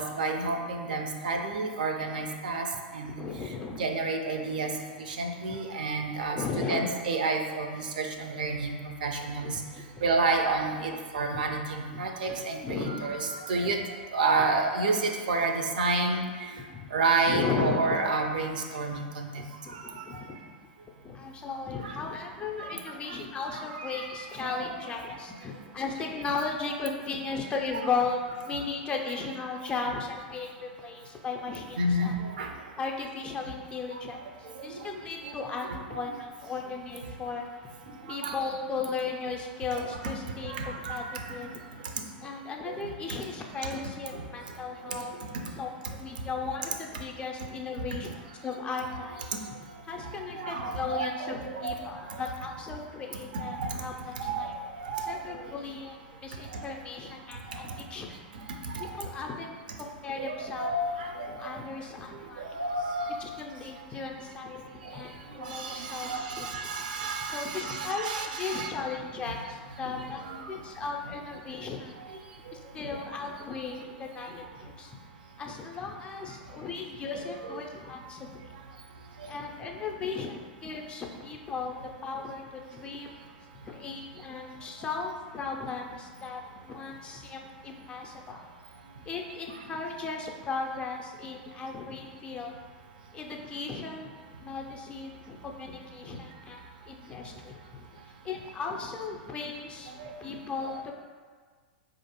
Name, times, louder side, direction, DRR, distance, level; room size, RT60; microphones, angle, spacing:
voice 1, 0.0-2.7 2.9-3.2 3.8-4.7 5.0-6.4 6.7-9.5 10.0-13.8 14.1-16.5 16.9-19.4 21.8-21.9 22.6-22.8 23.5-25.0 27.7-27.8 31.8-32.5 34.6-34.7 35.2-35.6 35.9-36.1 38.1-38.3 40.0-40.1 40.4-41.4 42.7-42.8 44.9-45.4 47.8-47.9 48.9-49.0 50.3-51.7 52.1-52.2 53.3-53.8 54.2-54.5 54.8-55.2 56.5-56.6 57.7-57.8 58.7-58.8 60.2-61.5 62.4-63.2 65.4-68.7 70.2-70.4 72.1-72.2 77.1-77.6 100.0-100.1 100.6-100.8, right 3 dB, 60° right, 4 dB, 0.4 m, -30 dB
voice 2, 3.2-3.9 5.5-5.6 6.3-6.9 9.4-9.5 9.9-10.0 12.3-13.0 13.6-13.7 14.3-14.4 16.6-16.9 17.3-18.0 19.4-20.4 21.0-32.1 32.8-37.5 37.8-41.6 42.2-45.2 45.6-49.2 49.9-54.5 55.0-58.1 58.8-60.8 61.3-62.6 63.2-66.5 67.0-70.2 70.5-72.0 72.5-74.9 75.4-78.3 79.2-81.8 82.0-83.3 83.6-88.5 89.0-92.5 93.1-97.9 98.2-100.9, left 4 dB, 20° left, 1 dB, 0.4 m, -36 dB
4.4 x 2.4 x 2.8 m, 1.6 s
figure-of-eight pair, 95°, 5 cm